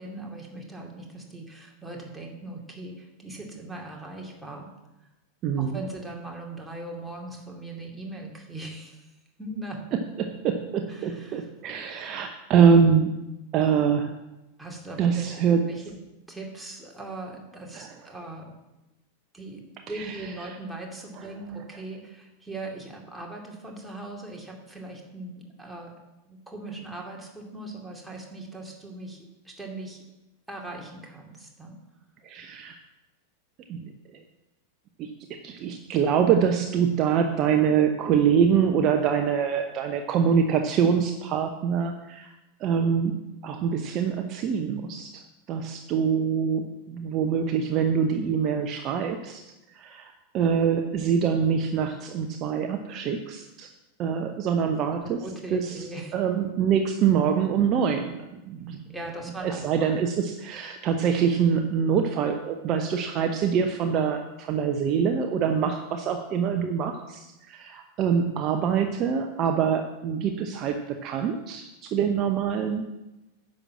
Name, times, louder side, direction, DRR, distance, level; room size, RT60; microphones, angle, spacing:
voice 1, 0.0-4.7 5.6-9.1 9.4-9.8 10.9-11.4 14.6-16.0 16.3-18.5 19.3-25.9 26.3-30.0 30.5-31.7 55.0-56.1 58.9-59.7, right 2 dB, 5° right, -1 dB, 2.5 m, -40 dB
voice 2, 5.4-5.8 9.9-13.2 13.5-14.2 15.0-15.8 17.7-17.9 19.9-20.2 20.5-20.6 32.2-32.8 33.7-34.2 35.0-35.1 35.4-42.3 42.6-53.7 54.0-55.2 55.5-55.8 56.1-58.8 59.4-72.9, right 7 dB, 35° right, 5 dB, 0.9 m, -25 dB
10.0 x 6.5 x 7.4 m, 0.99 s
figure-of-eight pair, 90°, 0 cm